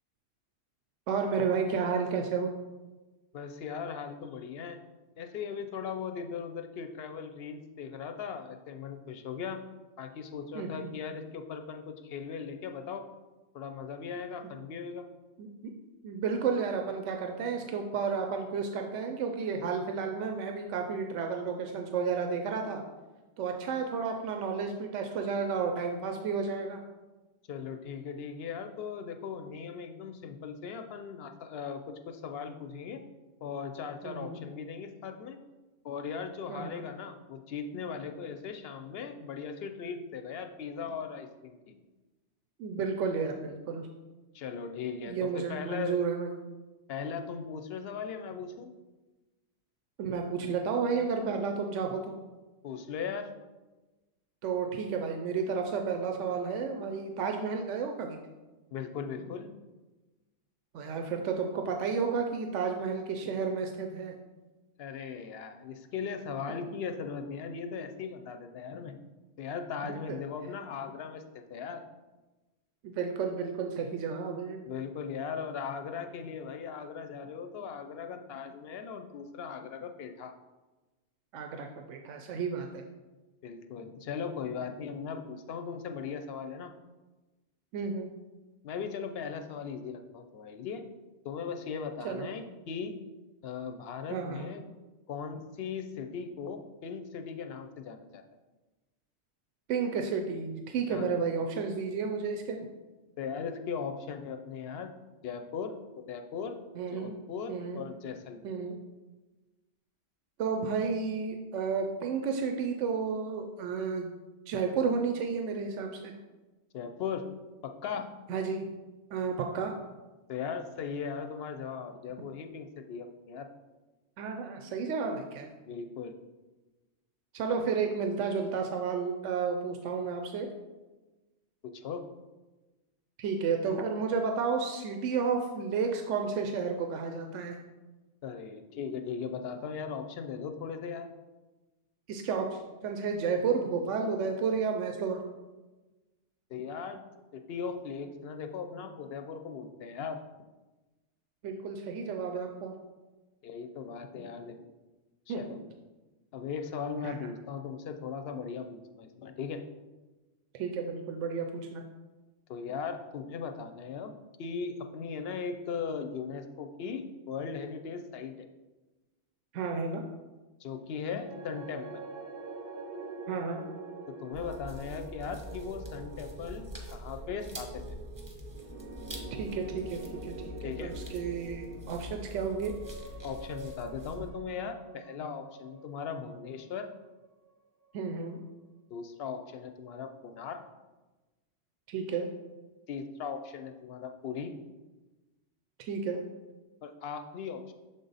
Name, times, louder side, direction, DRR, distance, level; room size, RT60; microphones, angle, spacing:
voice 1, 1.1-2.5 10.5-10.9 14.4-14.5 15.4-15.5 16.0-22.8 23.4-26.8 34.0-34.4 36.5-36.8 42.6-43.9 45.0-46.3 50.0-52.2 54.4-58.2 60.7-64.1 69.9-70.0 72.8-74.6 81.3-82.8 87.7-88.1 92.0-92.3 94.1-94.5 99.7-102.6 106.7-107.1 107.5-107.8 108.4-108.8 110.4-114.1 114.5-116.1 118.3-118.7 119.1-119.7 124.2-125.5 127.3-130.5 133.2-137.6 142.1-145.2 151.4-152.7 155.3-155.4 157.0-157.2 160.5-161.8 169.5-170.0 173.3-173.6 179.3-180.3 180.8-182.8 187.9-188.4 191.9-192.3 195.8-196.2, right 5 dB, 90° right, 4 dB, 0.9 m, -32 dB
voice 2, 3.3-4.8 5.2-9.6 10.0-13.0 13.5-15.1 27.5-33.0 33.4-35.4 35.8-41.8 44.3-46.0 46.9-48.7 52.6-53.3 58.7-59.5 64.8-69.0 69.4-71.2 71.5-71.8 74.7-80.3 83.4-86.7 88.6-90.8 91.2-92.9 93.4-94.6 95.1-98.2 100.9-101.2 103.2-104.9 105.2-106.6 106.9-108.6 116.7-117.2 117.6-118.1 120.3-123.5 125.7-126.1 131.7-132.0 138.2-141.1 146.5-147.0 147.3-150.2 153.4-154.6 155.3-155.6 156.3-159.6 162.5-164.1 164.4-168.3 170.6-171.9 174.2-177.8 180.6-180.9 183.2-186.9 188.9-190.6 192.9-194.5 196.8-197.6, left 6 dB, 65° left, 7 dB, 0.7 m, -38 dB
sound 1, 171.1-187.4, right 3 dB, 60° right, 0.7 m, -45 dB
sound 2, 174.3-184.3, left 1 dB, 20° right, 0.8 m, -44 dB
6.7 x 3.9 x 4.0 m, 1.2 s
omnidirectional pair, 1.2 m